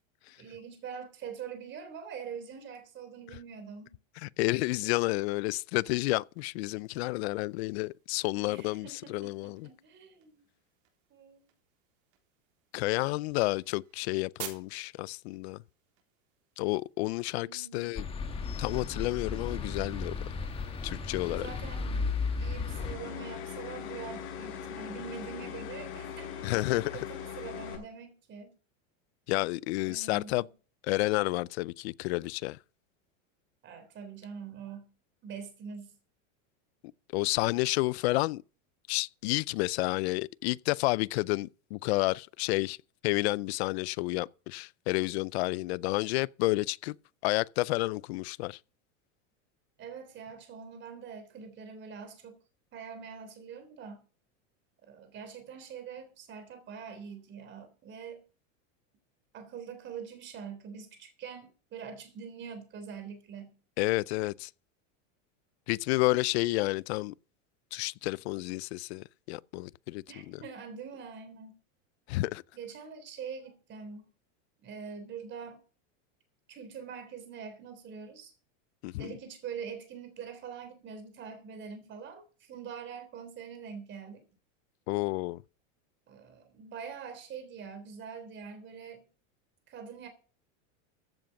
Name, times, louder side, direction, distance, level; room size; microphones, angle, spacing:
voice 1, 0.4-4.0 8.5-10.5 11.1-11.5 17.4-17.9 21.3-22.1 22.4-28.5 29.8-30.3 33.6-34.9 35.2-35.9 49.8-52.4 52.7-54.0 54.8-58.2 59.3-63.5 70.1-71.6 72.5-74.1 74.6-75.6 76.5-78.3 79.0-82.2 82.5-84.2 86.1-89.1 89.7-90.1, right 6 dB, 30° right, 3.5 m, -44 dB
voice 2, 4.2-9.7 12.7-15.6 16.6-18.1 18.6-20.3 20.8-21.5 26.4-26.9 29.3-30.5 30.8-32.6 37.1-38.4 38.9-42.8 43.0-47.0 47.2-48.6 63.8-64.5 65.7-67.1 67.7-70.4 72.1-72.4 78.8-79.2 84.9-85.4, left 21 dB, 55° left, 0.5 m, -30 dB
sound 1, 5.2-17.0, right 11 dB, 50° right, 3.8 m, -53 dB
sound 2, 18.0-23.0, left 4 dB, 15° left, 1.6 m, -34 dB
sound 3, 18.3-27.8, left 8 dB, 30° left, 7.1 m, -43 dB
15.0 x 7.7 x 5.8 m
supercardioid pair, 155°, 39 cm